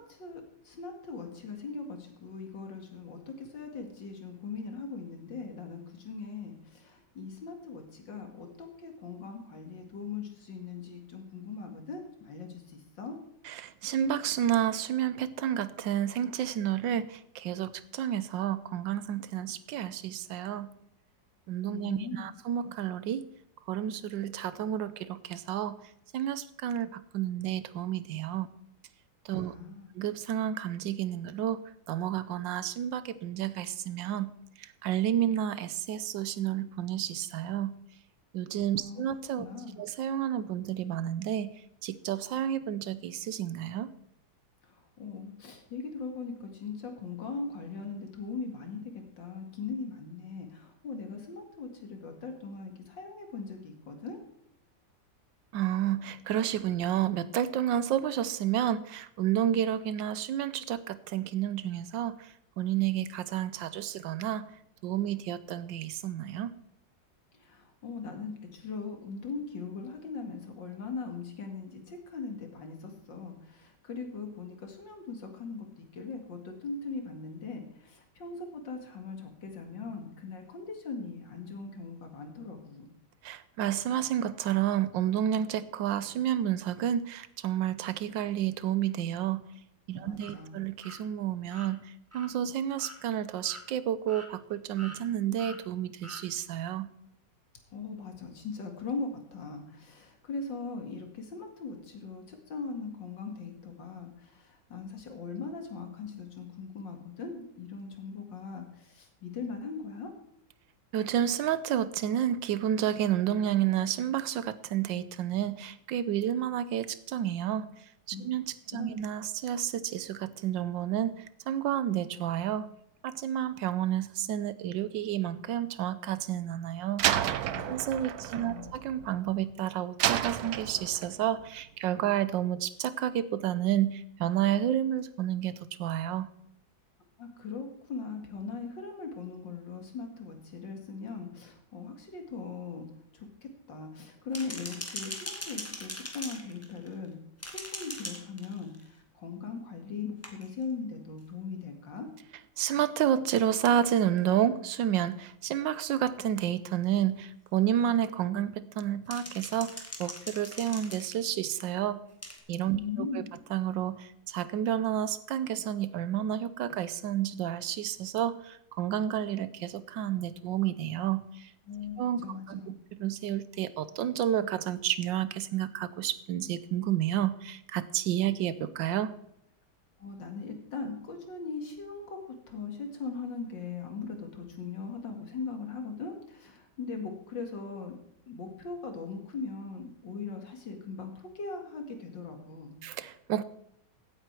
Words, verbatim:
스마트, 스마트워치가 생겨가지고 이거를 좀 어떻게 써야 될지 좀 고민을 하고 있는데, 나는 그 중에 이 스마트워치가 어떻게 건강 관리에 도움을 줄 수 있는지 좀 궁금하거든? 좀 알려줄 수 있어? 심박수나 수면 패턴 같은 생체 신호를 계속 측정해서 건강 상태는 쉽게 알 수 있어요. 운동량이나 음, 소모 칼로리, 걸음수를 자동으로 기록해서 생활 습관을 바꾸는 데 도움이 돼요. 또 아, 응급 상황 감지 기능으로 넘어가거나 심박에 문제가 있으면 알림이나 에스에스오 신호를 보낼 수 있어요. 요즘 아, 스마트워치를 그렇구나. 사용하는 분들이 많은데 직접 사용해 본 적이 있으신가요? 어, 얘기 들어보니까 진짜 건강 관리하는 데 도움이 많이 되겠다. 기능이 많네. 어, 내가 스마트워치를 몇 달 동안 이렇게 사용해 본 적이 있거든? 아, 그러시군요. 몇 달 동안 써보셨으면 운동 기록이나 수면 추적 같은 기능 중에서 본인에게 가장 자주 쓰거나 도움이 되었던 게 있었나요? 어, 나는 이렇게 주로 운동 기록을 확인하면서 얼마나 움직였는지 체크하는 데 많이 썼어. 그리고 보니까 수면 분석하는 것도 있길래 그것도 틈틈이 봤는데, 평소보다 잠을 적게 자면 그날 컨디션이 안 좋은 경우가 많더라고. 말씀하신 것처럼 운동량 체크와 수면 분석은 정말 자기 관리에 도움이 돼요. 이런 맞아. 데이터를 계속 모으면 평소 생활 습관을 더 쉽게 보고 바꿀 점을 찾는 데 도움이 될 수 있어요. 어, 맞아. 진짜 그런 것 같아. 그래서 이렇게 스마트워치로 측정하는 건강 데이터가 난 사실 얼마나 정확한지도 좀 궁금하거든? 이런 정보가 믿을 만한 거야? 요즘 스마트워치는 기본적인 운동량이나 심박수 같은 데이터는 꽤 믿을만하게 측정해요. 수면 음, 측정이나 스트레스 지수 같은 정보는 참고하는 데 좋아요. 하지만 병원에서 쓰는 의료기기만큼 정확하지는 않아요. 센서 위치나 착용 방법에 따라 오차가 생길 수 있어서 결과에 너무 집착하기보다는 변화의 흐름을 보는 게 더 좋아요. 아, 그렇구나. 변화의 흐름을 보는 걸로 스마트워치를 쓰면 어, 확실히 더 좋겠다. 그러면 이렇게 스마트워치로 측정한 데이터를 꾸준히 기록하면 건강 관리 목표를 세우는데도 도움이 될까? 스마트워치로 쌓아진 운동, 수면, 심박수 같은 데이터는 본인만의 건강 패턴을 파악해서 목표를 세우는 데 쓸 수 있어요. 이런 기록을 음. 바탕으로 작은 변화나 습관 개선이 얼마나 효과가 있었는지도 알 수 있어서 건강 관리를 계속하는 데 도움이 돼요. 어, 새로운 맞아, 맞아. 건강 목표를 세울 때 어떤 점을 가장 중요하게 생각하고 싶은지 궁금해요. 같이 이야기해 볼까요? 어, 나는 일단 꾸준히 쉬운 것부터 실천하는 게 아무래도 더 중요하다고 생각을 하거든. 근데 뭐 그래서 목표가 너무 크면 오히려 사실 금방 포기하게 되더라고.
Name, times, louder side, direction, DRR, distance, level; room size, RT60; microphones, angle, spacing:
voice 1, 0.0-13.2 21.7-22.3 29.3-29.9 38.8-39.0 39.4-39.8 44.7-54.2 67.4-82.9 90.0-90.6 97.7-110.1 118.1-118.2 118.7-118.9 127.5-127.8 128.4-128.7 137.2-142.9 143.1-143.3 143.7-147.2 147.5-152.1 162.7-163.3 171.7-172.0 172.2-172.8 180.0-182.2 182.5-188.0 188.3-192.8, left 4 dB, 80° left, 4 dB, 2.8 m, -40 dB
voice 2, 13.4-20.7 21.5-23.3 23.7-25.8 26.1-28.5 29.3-29.5 29.9-31.6 31.9-34.3 34.6-37.7 38.3-39.5 39.8-41.5 41.8-43.9 55.5-64.4 64.8-66.5 83.2-89.4 89.9-91.8 92.1-96.9 110.9-117.7 118.1-121.1 121.5-122.7 123.0-127.1 127.7-136.3 152.6-162.0 162.5-163.2 163.5-171.5 172.0-179.1 192.8-193.4, right 11 dB, 85° right, 15 dB, 1.4 m, -30 dB
sound 1, 90.2-90.3 90.8-91.0 91.5-91.7 92.1-92.3 92.8-93.0 93.4-93.6 94.1-94.5 94.8-95.0 95.4-95.6 96.0-96.2, equal, 10° right, 1.4 m, -46 dB
Slam, 127.0-129.4 130.0-131.2, right 11 dB, 70° right, 1.0 m, -31 dB
sound 2, 144.3-147.1 147.4-148.9 150.2-150.6 153.5-153.6 154.2-154.3 156.0-156.1 159.1-161.5 162.2-162.4, left 1 dB, 10° left, 1.7 m, -41 dB
16.0 x 9.0 x 4.6 m, 0.76 s
omnidirectional pair, 2.0 m